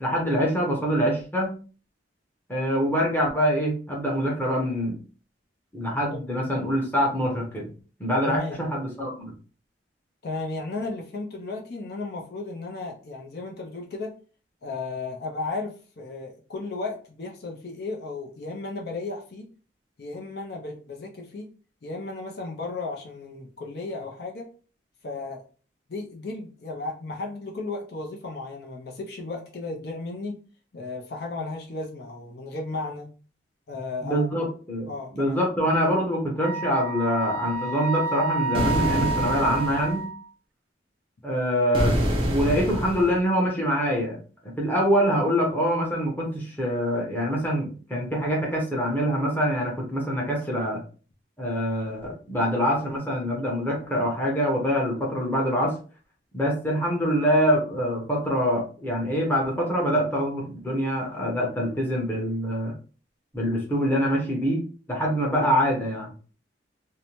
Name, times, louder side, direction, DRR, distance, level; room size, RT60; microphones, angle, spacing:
voice 1, 0.0-1.5 2.5-5.0 5.7-7.7 8.0-9.3 34.0-34.9 35.1-40.1 41.2-44.2 44.4-50.8 51.4-55.8 56.3-62.7 63.3-66.1, equal, 10° left, -3 dB, 0.7 m, -25 dB
voice 2, 8.3-8.6 10.2-14.1 14.6-19.5 20.0-21.5 21.8-24.5 25.0-25.4 25.9-30.4 30.7-33.1 33.7-34.3 34.9-35.4, left 3 dB, 55° left, 1 dB, 0.5 m, -34 dB
Wind instrument woodwind instrument, 36.4-40.3, right 3 dB, 80° right, 0.3 m, -29 dB
sound 1, 38.5-40.0 41.7-43.2, equal, 30° right, 0.6 m, -26 dB
2.7 x 2.1 x 2.9 m, 0.38 s
head